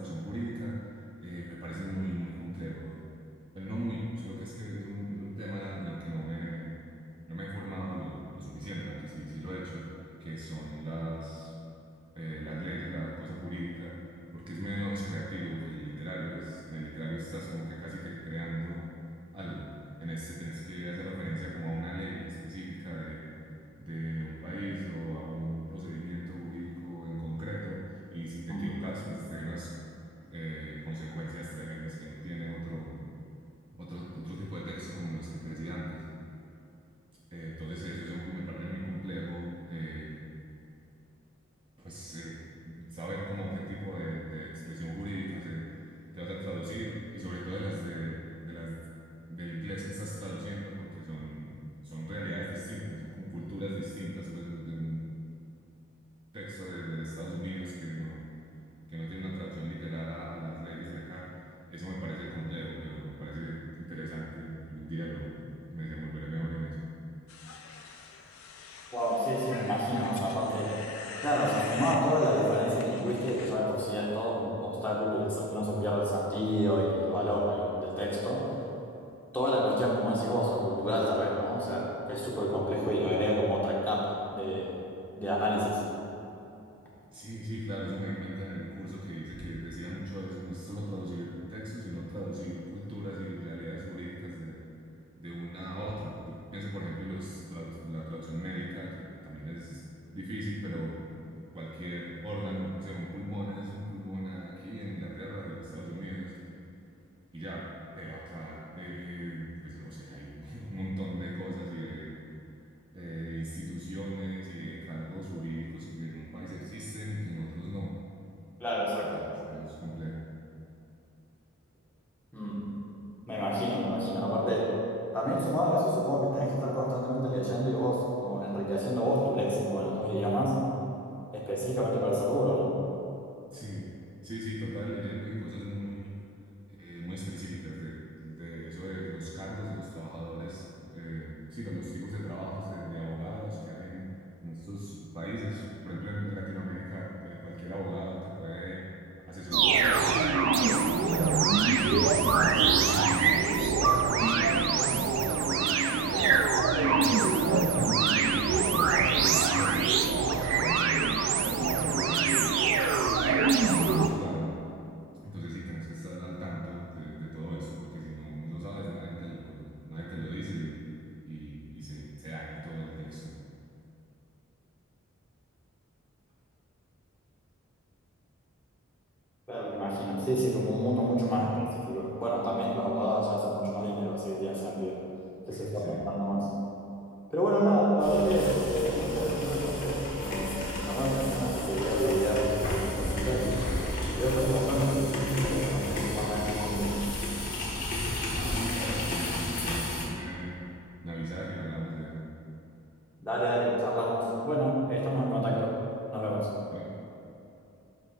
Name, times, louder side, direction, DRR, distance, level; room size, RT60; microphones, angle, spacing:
voice 1, 0.0-3.0 3.5-6.8 7.3-9.8 10.2-11.5 12.1-14.0 14.3-18.9 19.3-23.2 23.5-29.7 30.2-33.0 33.8-36.0 37.3-40.1 41.8-42.3 42.6-45.8 46.1-48.8 49.3-51.5 51.8-55.1 56.3-58.3 58.9-65.4 65.7-66.9 87.1-94.6 95.2-99.8 100.1-101.3 101.5-106.3 107.3-107.7 107.9-112.1 112.9-117.9 119.0-120.3 133.5-133.9 134.2-136.1 136.8-144.1 144.4-148.8 149.3-151.3 152.0-158.0 158.2-162.8 163.6-164.5 165.2-170.8 171.3-173.4 181.4-181.6 185.5-186.1 198.3-200.7 201.0-202.3 206.7-206.9, right 1 dB, 25° right, -5 dB, 0.6 m, -38 dB
sound 1, 67.3-73.5, left 5 dB, 80° left, 0.5 m, -44 dB
voice 2, 68.9-70.8 71.2-78.5 79.3-84.7 85.1-85.8 118.6-119.2 122.3-122.8 123.3-124.8 125.1-130.7 131.3-132.8 179.5-185.0 185.5-186.6 187.3-193.7 194.1-197.1 203.2-205.8 206.1-206.6, equal, 10° left, -6 dB, 1.3 m, -29 dB
sound 2, 149.5-164.1, right 6 dB, 70° right, 0.4 m, -25 dB
sound 3, 188.0-200.1, left 1 dB, 40° left, 1.3 m, -33 dB
11.5 x 5.2 x 2.4 m, 2.8 s
head